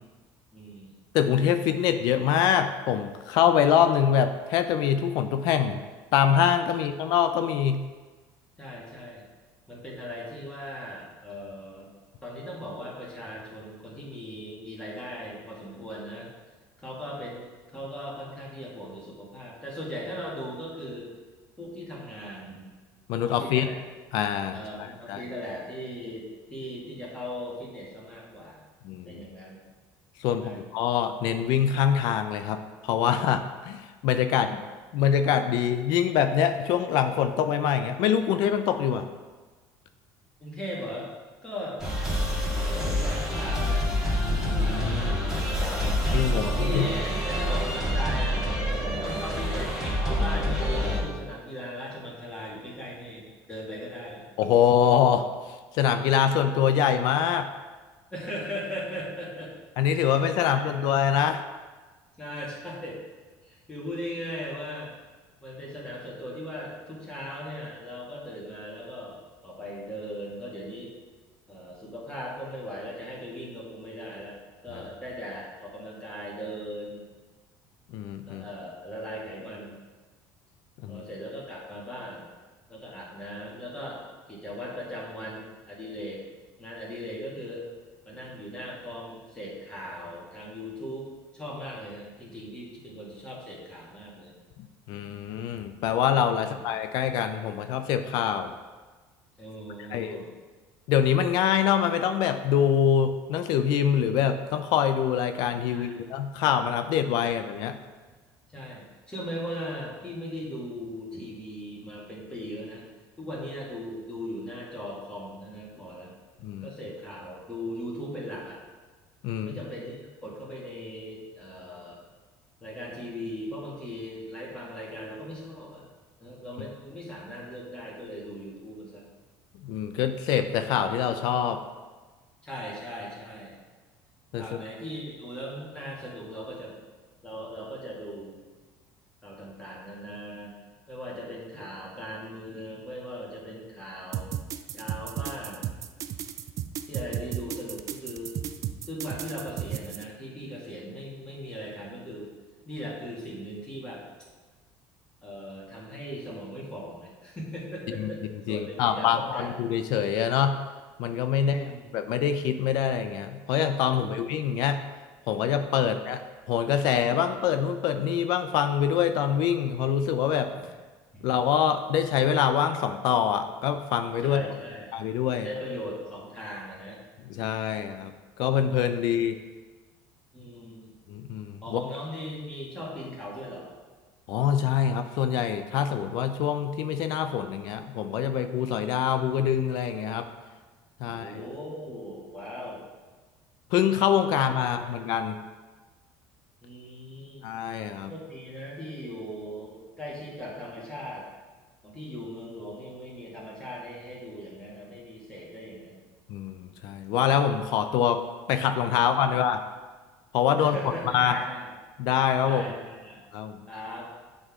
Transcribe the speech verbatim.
แต่กรุงเทพฟิตเนสเยอะมากผมเข้าไปรอบหนึ่งแบบแทบจะมีทุกคนทุกแห่งตามห้างก็มีข้างนอกก็มีใช่ใช่มันเป็นอะไรที่ว่าเอ่อตอนนี้ต้องบอกว่าประชาชนคนที่มีมีรายได้พอสมควรนะเขาก็เป็นเขาก็ค่อนข้างที่จะห่วงในสุขภาพแต่ส่วนใหญ่ถ้าเราดูก็คือพวกที่ทำงานมนุษย์ออฟฟิศออฟฟิศนั่นแหละอ่าเอ่อใช่ออฟใช่ฟิศนั่นแหละที่ที่ที่จะเข้าฟิตเนสก็มากกว่าอืม เป็นอย่างนั้นส่วนผใช่มก็เน้นวิ่งข้างทางเลยครับเพราะว่าบรรยากาศบรรยากาศดียิ่งแบบเนี้ยช่วงหลังฝนตกใหม่ๆอย่างเงี้ยไม่รู้กรุงเทพมันตกอยู่อ่ะกรุงเทพเหรอก็ยิ่งผมที่นี่จะออกกำลังกายเข้าฟิตเนสแถวบ้านมีสนามกีฬาราชมังคลาอยู่ใกล้ๆนี่เดินไปก็ได้ โอ้โหสนามกีฬาส่วนตัวใหญ่มากอันนี้ถือว่าเป็นสนามส่วนตัวเลยนะใช่ใช่คือพูดง่ายๆว่ามันเป็นสนามส่วนตัวที่ว่าทุกเช้าเนี่ยเราก็ตื่นมาแล้วก็ออกไปเดินก็เดี๋ยวนี้เอ่อสุขภาพก็ไม่ไหวแล้วจะให้ไปวิ่งก็คงไม่ได้แล้วก็ได้แต่ออกกำลังกายเดินอืมอืมเอ่อละลายไขมันพอเสร็จแล้วก็กลับมาบ้านแล้วก็อาบน้ำแล้วก็กิจวัตรประจำวันอดิเรกงานอดิเรกก็คือมานั่งอยู่หน้าคอมเสพข่าวทาง YouTube ชอบมากเลยนะจริงๆที่เป็นคนที่ชอบเสพข่าวมากเลยอืมแปลว่าเราไลฟ์สไตล์ใกล้กันผมก็ชอบเสพข่าวโอ้ไอเดี๋ยวนี้มันง่ายเนาะมันไม่ต้องแบบดูหนังสือพิมพ์หรือแบบต้องคอยดูรายการทีวีเนอะข่าวมันอัปเดตไวอะแบบเนี้ยใช่เชื่อไหมว่าพี่ไม่ได้ดูทีวีมาเป็นปีแล้วนะทุกวันนี้ดูดูอยู่หน้าจอคอมเท่านั้นพอแล้วอืมก็เสพข่าวดู YouTube เป็นหลักอะ อืมไม่จำเป็นกดเข้าไปในเอ่อรายการทีวีเพราะบางทีไลฟ์บางรายการเราก็ไม่ชอบอะนะเราไม่ไม่สามารถเลือกได้ก็เลยดู YouTube มันซะอืมก็เสพแต่ข่าวที่เราชอบใช่ใช่ใช่ข่าวไหนที่ดูแล้วน่าสนุกเราก็จะเราเราก็จะดูข่าวต่างๆนานาไม่ว่าจะเป็นข่าวการเมืองไม่ว่าจะเป็นข่าวชาวบ้านที่อะไรที่ดูสนุกก็คือซึ่งวันที่เราเกษียณนะนะที่พี่เกษียณไม่ไม่มีอะไรทำก็คือนี่แหละคือสิ่งหนึ่งที่แบบ เอ่อทำให้สมองไม่ฝ่อไหม จริงจริง จริงส่วนหนึ่งอ่าในการบางคนป้องกันอยู่เฉยๆอะเนาะมันก็ไม่ได้แบบไม่ได้คิดไม่ได้อะไรอย่างเงี้ยเพราะอย่างตอนผมไปวิ่งอย่างเงี้ยผมก็จะเปิดเนี่ยโหนกระแสบ้างเปิดนู่นเปิดนี่บ้างฟังไปด้วยตอนวิ่งเพราะรู้สึกว่าแบบเราก็ได้ใช้เวลาว่างสองต่ออ่ะก็ฟังไปด้วใช่ยออกใช่กำลังกายไปด้วยใช้ประโยชน์ของทางอะนะใช่ครับก็เพลินๆดีอืมอืมอืมอ๋อของน้องนี่มีชอบปีนเขาด้วยเหรออ๋อใช่ครับส่วนใหญ่ถ้าสมมติว่าช่วงที่ไม่ใช่หน้าฝนอย่างเงี้ยผมก็จะไปภูสอยดาวภูกระดึงอะไรอย่างเงี้ยครับใช่ โอ้ว้าวเพิ่งเข้าวงการมาเหมือนกันอืมใช่ครับโชคดีนะที่อยู่ใกล้ชิดกับธรรมชาติของที่อยู่เมืองหลวงนี่ไม่มีธรรมชาติให้ให้ดูอย่างนั้นนะไม่มีเศษได้อย่างนั้น อืมใช่ว่าแล้วผมขอตัวไปขัดรองเท้าก่อนดีกว่าเพราะว่าโดนฝนมาได้ได้ครับได้ผมได้ครับครับ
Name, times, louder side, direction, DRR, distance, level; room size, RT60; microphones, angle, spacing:
voice 1, 0.5-1.0 8.6-9.3 9.7-11.9 12.2-16.3 16.8-21.1 21.6-22.7 23.2-23.8 24.5-28.6 29.0-29.6 30.3-30.6 40.4-41.1 41.4-41.8 42.7-43.9 45.0-46.0 46.3-48.4 48.9-49.7 50.0-54.2 58.1-59.5 60.0-61.0 62.2-63.0 63.4-64.9 65.4-70.9 71.5-77.0 78.3-79.7 80.9-82.3 82.7-84.0 84.3-86.2 86.6-87.7 88.1-91.1 91.3-94.4 96.4-96.7 99.4-100.3 105.7-106.0 108.5-112.8 113.2-116.1 116.6-118.6 119.4-122.0 122.6-125.8 126.2-129.1 132.4-133.6 134.3-136.7 137.2-138.4 139.2-140.6 140.9-144.3 144.7-145.7 146.9-148.3 148.9-152.3 152.6-154.0 155.2-158.2 158.5-159.5 161.3-161.8 171.1-171.3 174.2-174.9 175.4-177.0 180.3-180.9 181.6-183.7 191.0-192.8 194.8-195.0 196.6-197.5 198.1-201.3 201.8-206.0 209.2-209.4 210.6-211.7 212.4-213.2 213.7-214.1, equal, 15° left, -5 dB, 2.0 m, -38 dB
voice 2, 1.1-5.8 6.1-7.8 23.1-23.7 24.1-24.6 25.1-25.2 28.8-29.2 30.2-34.6 34.9-39.1 44.2-45.2 46.1-46.9 54.4-55.3 55.7-57.5 59.8-61.4 74.7-74.8 77.9-78.4 80.8-81.1 94.9-98.5 99.9-100.2 100.9-107.8 116.4-116.7 119.2-119.5 129.6-131.6 134.3-134.5 158.0-158.1 158.5-160.6 161.0-161.6 161.9-164.8 165.3-166.2 166.5-170.5 171.2-174.4 174.9-175.5 177.3-179.3 181.1-181.8 184.3-190.3 191.0-191.3 193.7-195.4 197.4-198.1 206.3-208.2 208.5-209.6 210.3-210.8 211.1-211.4 212.0-212.6 213.3-213.6, left 9 dB, 70° left, 9 dB, 0.4 m, -25 dB
King of the Concrete Jungle Loop, 41.8-51.0, equal, 10° right, 1.9 m, -27 dB
sound 1, 144.1-150.0, right 10 dB, 45° right, 0.4 m, -33 dB
8.0 x 4.1 x 3.6 m, 1.3 s
cardioid pair, 120°, 7 cm